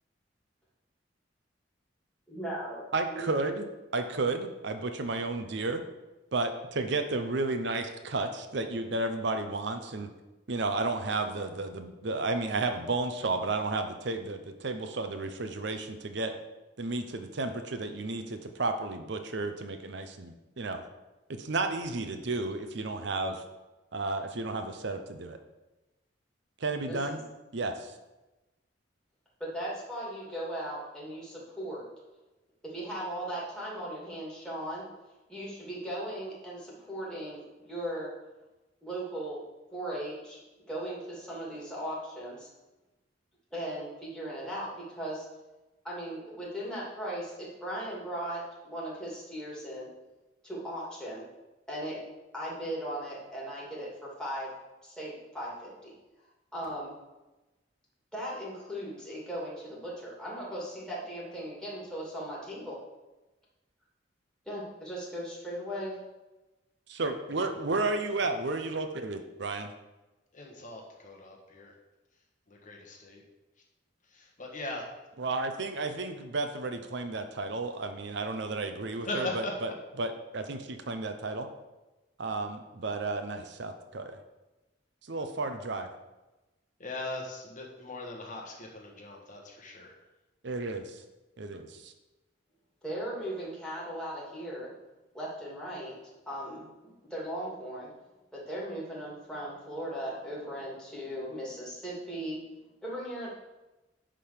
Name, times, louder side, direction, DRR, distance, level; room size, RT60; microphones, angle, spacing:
voice 1, 2.3-2.8 3.1-3.3 26.9-27.2 29.4-31.8 32.6-34.8 35.3-37.4 37.7-38.1 38.8-39.4 39.7-40.4 40.7-42.5 43.5-45.2 45.8-49.9 50.4-51.2 51.7-52.0 52.3-54.5 54.8-55.9 56.5-56.9 58.1-62.8 64.5-66.0 92.8-94.7 95.1-95.9 96.3-96.7 97.1-97.9 98.3-102.4 102.8-103.3, right 1 dB, 5° left, -6 dB, 2.7 m, -37 dB
voice 2, 2.9-3.7 3.9-5.8 6.3-10.1 10.5-16.3 16.8-20.8 21.4-23.4 23.9-25.4 26.6-27.2 27.5-27.9 67.0-69.7 75.2-79.7 80.0-81.5 82.2-84.2 85.1-85.9 90.4-91.0 91.4-91.9, right 3 dB, 70° right, 7 dB, 0.7 m, -32 dB
voice 3, 70.3-71.7 72.5-73.2 74.1-74.8 79.0-79.7 86.8-89.9, left 2 dB, 45° left, -1 dB, 1.6 m, -39 dB
10.0 x 3.8 x 6.7 m, 1.1 s
head